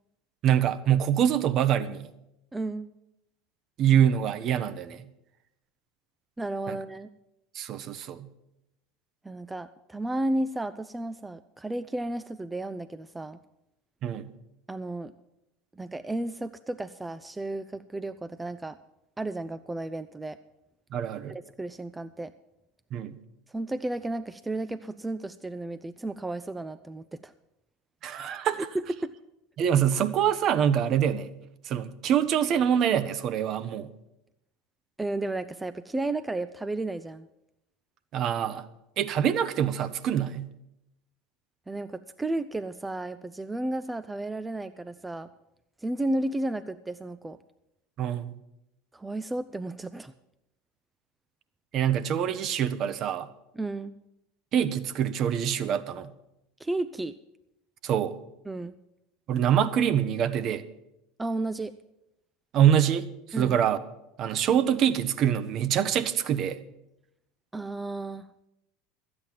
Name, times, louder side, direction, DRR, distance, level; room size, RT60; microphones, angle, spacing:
voice 1, 0.4-2.0 3.8-5.0 6.7-6.8 7.5-8.3 14.0-14.3 20.9-21.4 22.9-23.2 28.0-28.7 29.6-31.3 31.7-33.9 38.1-38.6 39.0-40.5 48.0-48.3 51.7-53.3 54.5-56.1 57.8-58.1 59.3-60.6 62.5-63.1 63.4-63.8 64.2-66.6, right 9 dB, 45° right, 12 dB, 0.8 m, -25 dB
voice 2, 2.5-2.9 6.4-7.1 9.2-13.4 14.7-15.1 15.8-18.8 19.2-20.4 21.3-22.3 23.5-27.3 28.7-29.1 35.0-37.3 41.7-45.3 45.8-47.4 48.9-50.1 53.5-54.0 56.6-57.2 58.5-58.7 61.2-61.7 63.3-63.6 67.5-68.3, right 2 dB, 10° right, 12 dB, 0.4 m, -33 dB
13.0 x 8.7 x 7.3 m, 0.87 s
figure-of-eight pair, 75°, 0 cm